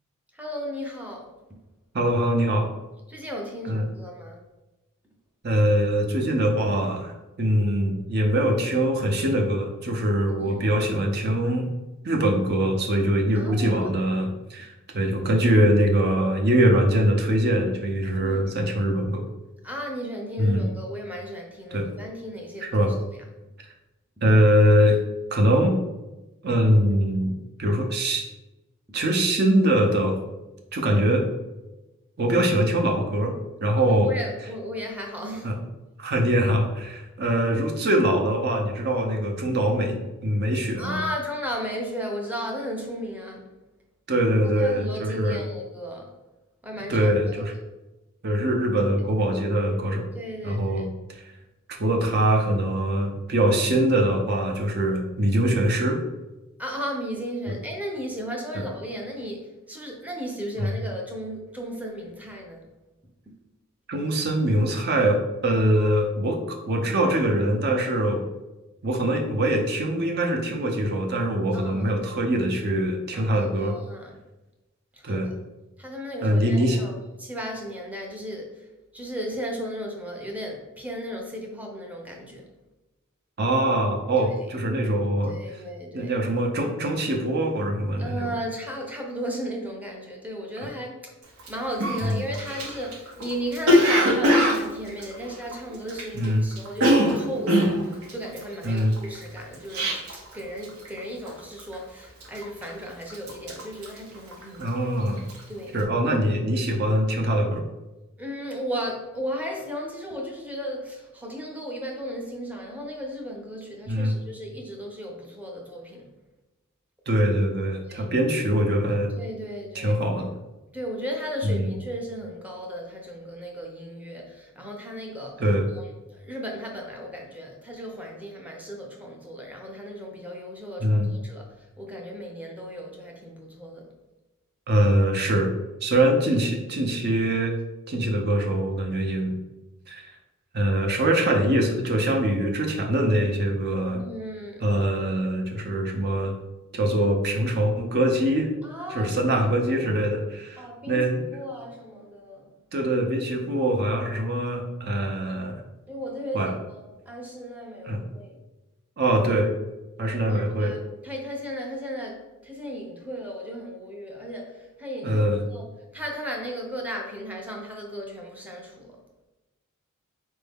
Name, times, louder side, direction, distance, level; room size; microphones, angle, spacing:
voice 1, 0.3-1.3 3.1-4.4 10.4-10.6 13.4-13.8 18.2-18.4 19.6-22.9 33.9-35.5 40.8-43.5 44.6-46.1 46.6-47.1 50.1-50.8 56.6-62.6 71.5-71.8 73.1-74.2 74.9-75.3 75.8-78.7 78.9-82.5 84.2-84.3 85.3-86.1 88.0-91.1 91.5-104.7 105.5-105.8 108.2-116.1 117.9-118.1 119.2-120.0 120.7-125.4 125.7-133.9 143.9-144.6 148.6-149.3 149.7-149.9 150.6-151.1 151.3-152.5 155.9-158.4 160.0-165.2 165.5-169.0, equal, 5° right, 0.6 m, -35 dB
voice 2, 1.9-2.7 3.7-3.8 5.4-11.7 12.0-19.2 20.4-20.7 21.7-21.9 22.6-22.9 24.2-25.0 25.3-25.8 26.4-27.3 27.6-28.2 28.9-30.1 30.7-31.2 32.2-33.3 33.6-34.1 35.4-35.6 36.0-41.0 44.1-45.4 46.9-47.5 48.2-50.0 50.4-50.8 51.1-51.2 51.7-56.0 57.5-57.6 58.5-58.6 60.6-60.8 63.9-68.2 68.8-73.8 75.0-75.3 76.2-76.8 83.4-85.6 85.9-88.3 92.0-92.3 96.1-96.4 98.6-98.9 104.6-105.3 105.7-107.6 113.9-114.1 117.1-119.1 119.7-120.3 121.4-121.8 125.4-125.7 130.8-131.1 134.7-135.5 135.8-137.5 137.9-139.4 139.9-140.1 140.5-144.0 144.6-146.4 146.7-148.5 148.9-151.2 152.7-155.6 156.3-156.5 157.9-158.0 159.0-159.5 160.0-160.8 165.0-165.4, right 1 dB, 50° right, 0.7 m, -23 dB
Cough, 91.4-91.5 91.8-96.3 96.5-100.3 100.6-101.0 101.3-101.7 102.2-102.8 103.1-104.8 105.1-105.4, equal, 85° right, 0.9 m, -23 dB
4.4 x 2.6 x 3.5 m
head